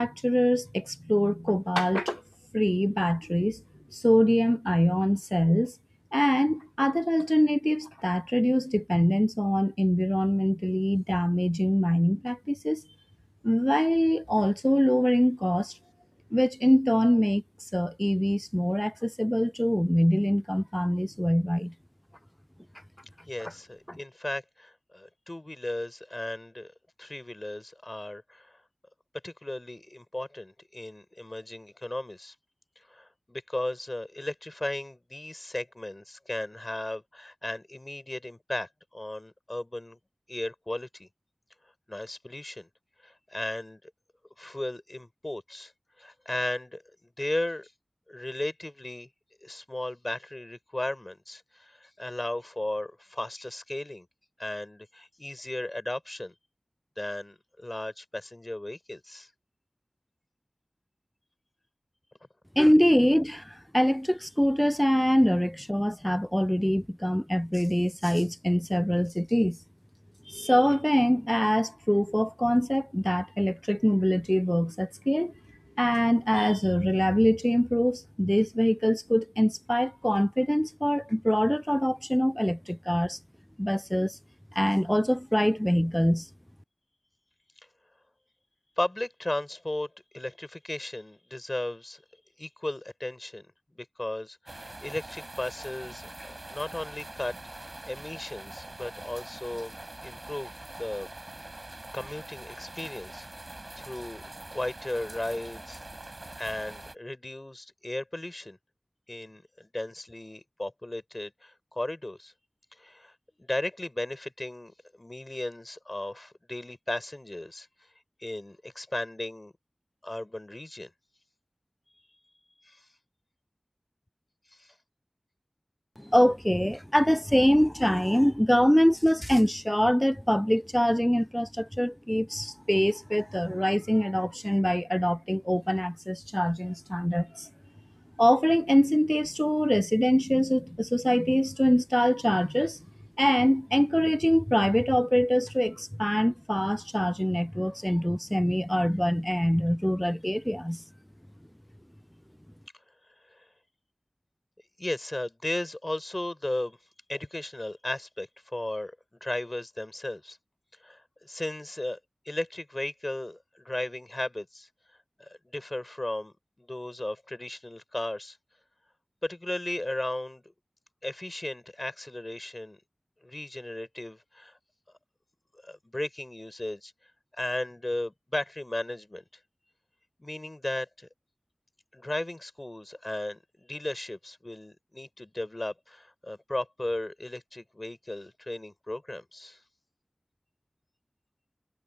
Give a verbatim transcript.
Manufacturers explore cobalt free batteries, sodium ion cells, and other alternatives that reduce dependence on environmentally damaging mining practices while also lowering cost, which in turn makes uh, E Vs more accessible to middle income families worldwide. Yes, in fact, uh, two wheelers and three wheelers are particularly important in emerging economies because uh, electrifying these segments can have an immediate impact on urban air quality, noise pollution, and fuel imports. And their relatively small battery requirements allow for faster scaling and easier adoption than large passenger vehicles. Indeed, electric scooters and rickshaws have already become everyday sights in several cities, serving as proof of concept that electric mobility works at scale. And as reliability improves, these vehicles could inspire confidence for broader adoption of electric cars, buses, and also freight vehicles. Public transport electrification deserves equal attention because electric buses uh, not only cut emissions but also improve the commuting experience through quieter rides and reduced air pollution in densely populated corridors, directly benefiting millions of daily passengers in expanding urban region. Okay, at the same time, governments must ensure that public charging infrastructure keeps pace with the rising adoption by adopting open access charging standards, offering incentives to residential so- societies to install chargers, and encouraging private operators to expand fast charging networks into semi urban and rural areas. Yes, uh, there's also the educational aspect for drivers themselves, since uh, electric vehicle driving habits uh, differ from those of traditional cars, particularly around efficient acceleration, regenerative uh, braking usage, and uh, battery management, meaning that driving schools and dealerships will need to develop uh, proper electric vehicle training programs.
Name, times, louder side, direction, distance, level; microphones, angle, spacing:
voice 1, 0.0-2.2 2.5-3.6 3.9-5.7 6.1-12.8 13.4-15.7 16.3-17.4 17.7-21.7 23.9-24.0 62.6-69.6 70.3-75.3 75.8-83.2 83.6-84.2 84.6-86.3 126.0-137.5 138.2-142.8 143.2-150.8, equal, 10° left, 0.4 m, -24 dB
voice 2, 23.3-26.7 27.0-28.6 29.2-32.3 32.8-40.0 40.3-41.1 41.9-42.7 43.0-43.8 44.4-45.7 46.0-47.7 48.1-49.1 49.4-54.1 54.4-56.3 57.0-59.3 88.8-92.0 92.4-93.5 93.7-99.8 100.0-101.1 101.9-103.3 103.7-104.2 104.5-105.8 106.4-108.6 109.1-112.3 112.8-117.7 118.2-119.5 120.0-120.9 122.6-122.8 124.5-124.7 153.3-153.5 154.8-156.8 157.1-158.9 159.2-160.4 160.8-162.0 162.2-164.7 165.2-168.4 169.2-170.5 171.0-172.8 173.2-174.6 175.6-176.9 177.4-179.2 180.2-181.1 181.9-189.6, left 1 dB, 40° left, 5.0 m, -35 dB
sound 1, 94.5-106.9, right 2 dB, 50° right, 4.8 m, -44 dB
wide cardioid pair, 50°, 0 cm